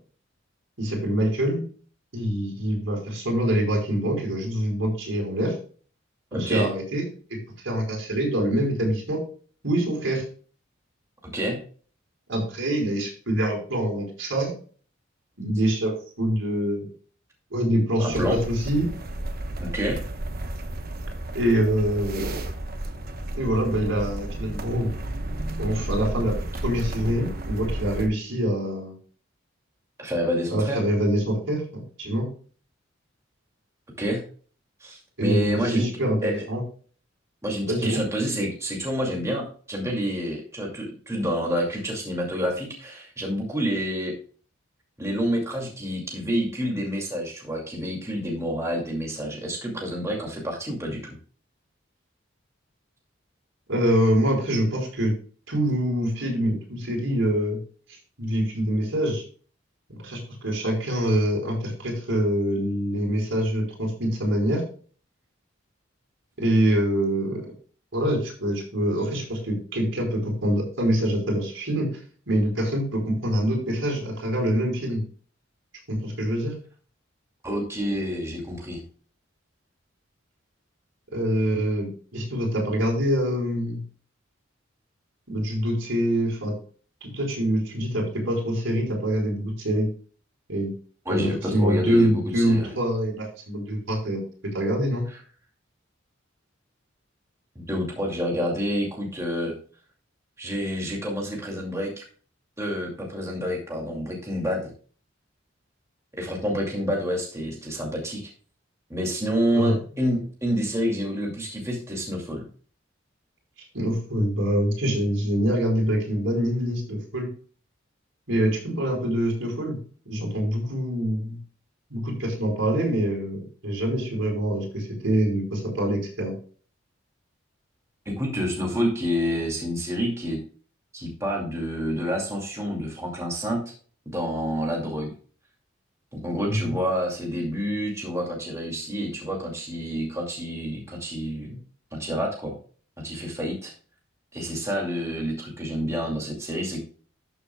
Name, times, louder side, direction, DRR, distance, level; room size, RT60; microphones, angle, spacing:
voice 1, 0.8-1.6 2.1-5.6 6.4-7.0 7.3-7.4 7.6-9.2 9.6-10.2 12.3-14.5 15.4-16.9 17.5-18.9 21.3-22.4 23.3-24.9 25.6-26.3 26.6-28.9 30.5-32.3 35.2-36.6 37.7-38.0 53.7-55.1 55.5-57.6 58.2-59.2 59.9-64.6 66.4-67.4 67.9-72.0 72.3-75.0 75.9-76.6 81.1-83.8 85.3-86.5 87.0-89.9 90.5-90.7 91.1-94.2 94.5-95.0 109.6-109.8 113.7-117.3 118.3-119.8 120.0-121.4 121.9-126.3 136.5-136.7, equal, 75° right, 1 dB, 4.6 m, -25 dB
voice 2, 6.3-6.7 11.2-11.6 18.0-18.4 19.6-20.0 30.0-30.8 34.0-34.2 34.8-35.9 36.2-36.3 37.4-44.1 45.0-51.2 77.4-78.8 91.1-92.7 97.6-99.6 100.4-102.0 102.6-104.7 106.2-108.3 108.9-112.5 128.1-130.4 130.9-133.6 134.1-135.1 136.1-141.5 141.9-142.5 143.0-143.7 144.3-146.8, equal, 15° right, -1 dB, 2.4 m, -28 dB
sound 1, 18.1-28.1, right 1 dB, 50° right, 1.1 m, -32 dB
13.0 x 7.1 x 2.3 m, 0.41 s
head